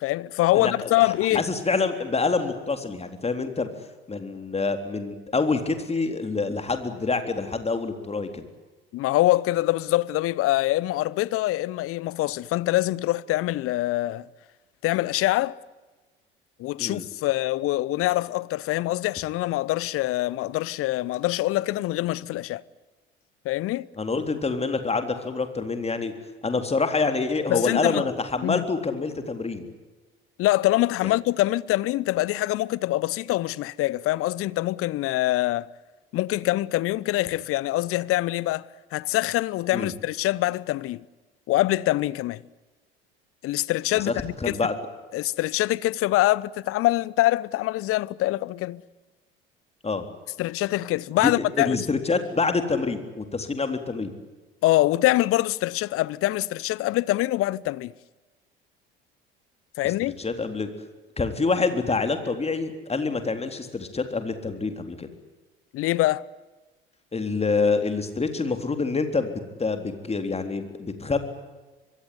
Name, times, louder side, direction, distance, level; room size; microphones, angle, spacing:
voice 1, 0.0-1.5 8.9-14.3 14.8-15.6 16.6-22.6 23.4-23.9 27.5-28.0 28.4-28.6 30.4-35.7 36.1-41.0 41.5-42.4 43.4-44.5 45.1-48.8 50.4-51.9 54.6-57.9 59.8-60.2 65.7-66.2, left 16 dB, 45° left, 0.9 m, -24 dB
voice 2, 0.6-3.7 4.1-8.5 16.8-17.0 24.0-26.1 26.4-29.7 31.0-31.1 39.7-39.9 43.9-44.7 49.8-50.0 51.2-54.1 60.2-60.7 61.2-65.1 67.1-71.2, left 4 dB, 20° left, 3.8 m, -26 dB
25.5 x 22.5 x 9.6 m
figure-of-eight pair, 60°, 30 cm